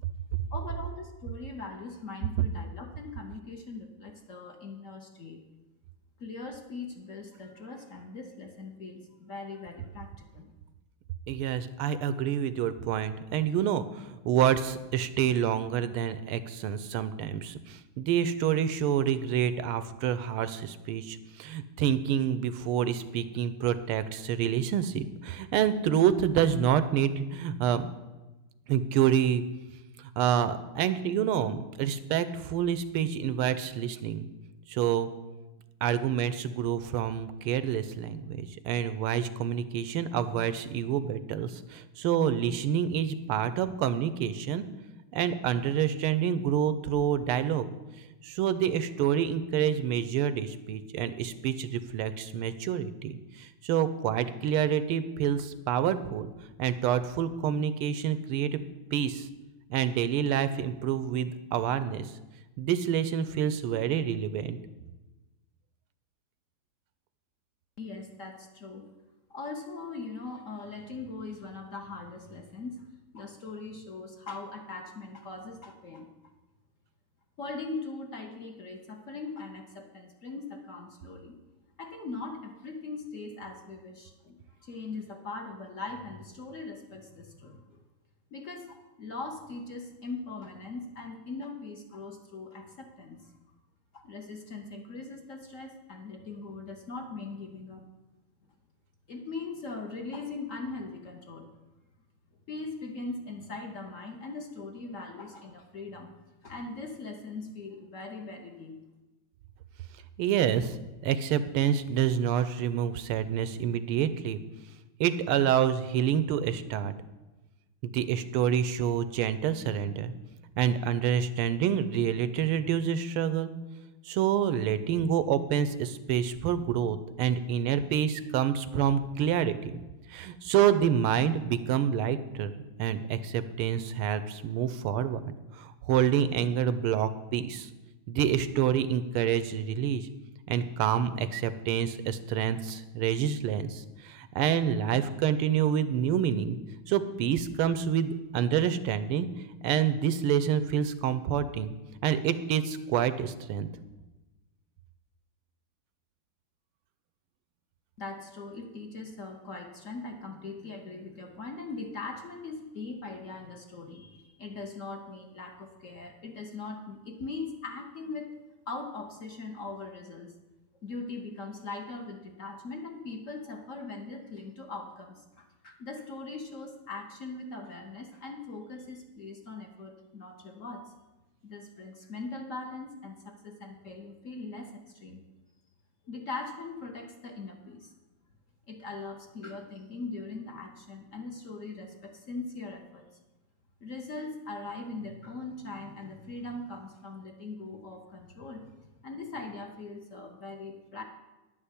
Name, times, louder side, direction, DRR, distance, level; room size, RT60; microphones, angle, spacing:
voice 1, 0.5-5.4 6.2-10.5 67.8-68.8 69.3-72.8 73.1-76.1 77.4-81.4 81.8-84.4 84.6-87.8 88.3-93.3 93.9-97.8 99.1-101.5 102.5-106.1 106.4-108.7 158.0-168.4 168.7-170.3 170.8-180.8 181.4-185.2 186.1-187.9 188.7-193.1 193.8-198.7 199.0-201.0, left 3 dB, 50° left, 3 dB, 1.0 m, -40 dB
voice 2, 11.3-27.9 28.7-29.4 30.2-34.3 34.7-35.1 35.8-44.6 45.1-47.7 48.2-56.3 56.6-58.6 58.9-59.3 59.7-62.1 62.6-64.6 110.2-110.8 111.0-114.4 115.0-116.9 117.8-120.1 120.6-123.5 124.1-129.8 130.1-132.5 132.8-137.7 138.1-140.1 140.5-146.6 146.9-149.3 149.6-151.7 152.0-153.7, right 9 dB, 90° right, 13 dB, 1.6 m, -27 dB
10.5 x 5.7 x 8.1 m, 1.1 s
omnidirectional pair, 2.4 m